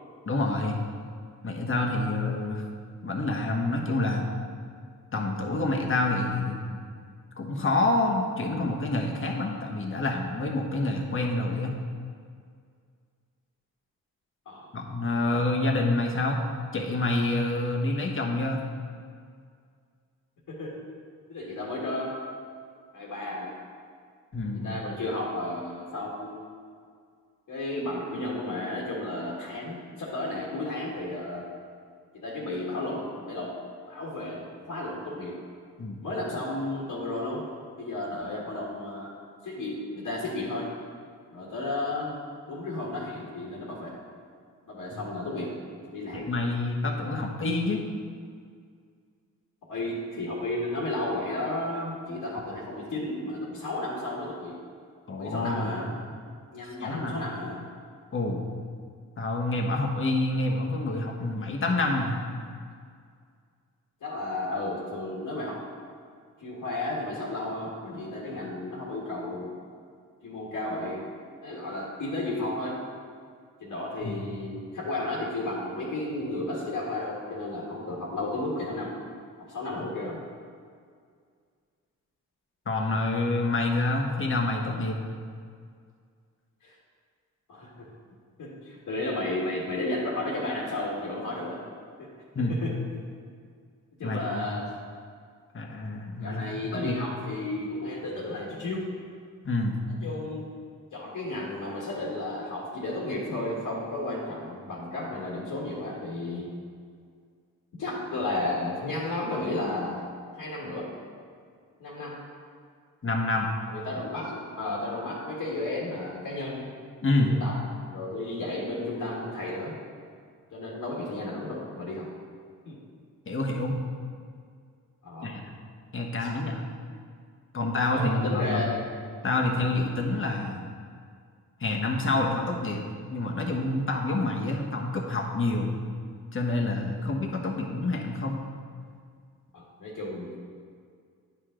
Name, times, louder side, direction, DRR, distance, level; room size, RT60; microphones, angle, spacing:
voice 1, 0.3-0.8 1.4-2.6 3.0-4.3 5.1-6.7 7.4-11.7 14.7-16.4 16.7-18.6 24.3-24.7 35.8-36.0 46.1-47.8 55.1-55.9 56.8-57.3 58.1-58.4 59.2-62.2 74.0-74.1 82.7-85.0 92.3-92.6 94.0-94.5 95.5-96.9 99.4-99.8 113.0-113.5 117.0-117.3 123.3-123.7 125.2-125.4 125.9-126.6 127.5-128.6 129.2-130.7 131.6-132.8 133.1-135.8 136.3-138.4, left 2 dB, 40° left, 1 dB, 1.2 m, -27 dB
voice 2, 21.3-22.1 22.9-23.5 24.6-26.5 27.5-31.4 32.1-33.5 33.9-35.3 36.0-37.4 37.7-39.1 39.4-40.7 41.3-42.2 42.4-44.0 44.7-45.5 45.9-46.2 49.7-54.5 55.1-55.9 56.5-57.6 64.0-65.6 66.4-69.5 70.2-71.0 71.4-72.8 73.6-78.9 79.4-80.2 86.6-86.7 87.5-87.9 88.4-91.6 92.0-92.1 92.5-92.7 94.0-94.7 96.2-98.9 100.0-100.5 100.9-106.5 107.8-110.0 110.4-110.8 111.8-112.1 113.7-116.7 117.1-117.6 117.8-119.8 120.5-122.1 122.6-122.8 125.0-125.3 127.9-128.8 139.5-140.4, left 2 dB, 70° left, -4 dB, 1.6 m, -33 dB
9.7 x 4.9 x 3.7 m, 2.1 s
cardioid pair, 75°, 33 cm